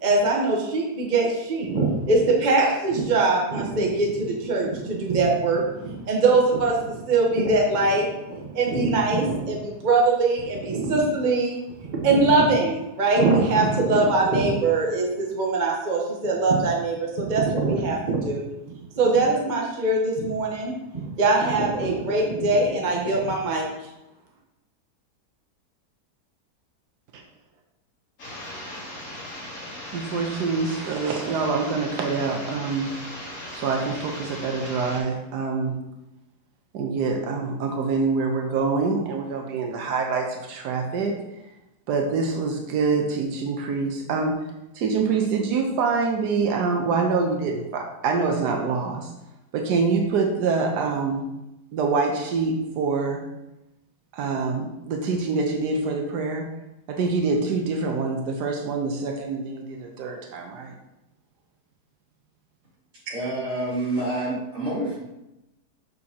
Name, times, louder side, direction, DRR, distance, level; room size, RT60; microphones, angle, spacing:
voice 1, 0.0-11.6 11.9-18.4 19.0-23.7, right 3 dB, 35° right, -2 dB, 1.0 m, -22 dB
sound 1, 28.2-35.0, left 1 dB, 65° left, 2.5 m, -38 dB
voice 2, 29.9-32.9 33.5-35.8 36.7-41.1 41.9-49.1 49.5-51.3 51.7-53.2 54.1-56.4 56.9-60.7, right 4 dB, 90° right, 2 dB, 1.4 m, -25 dB
voice 3, 63.1-65.0, right 1 dB, 50° right, -8 dB, 3.1 m, -27 dB
7.0 x 6.2 x 2.8 m, 0.92 s
omnidirectional pair, 1.7 m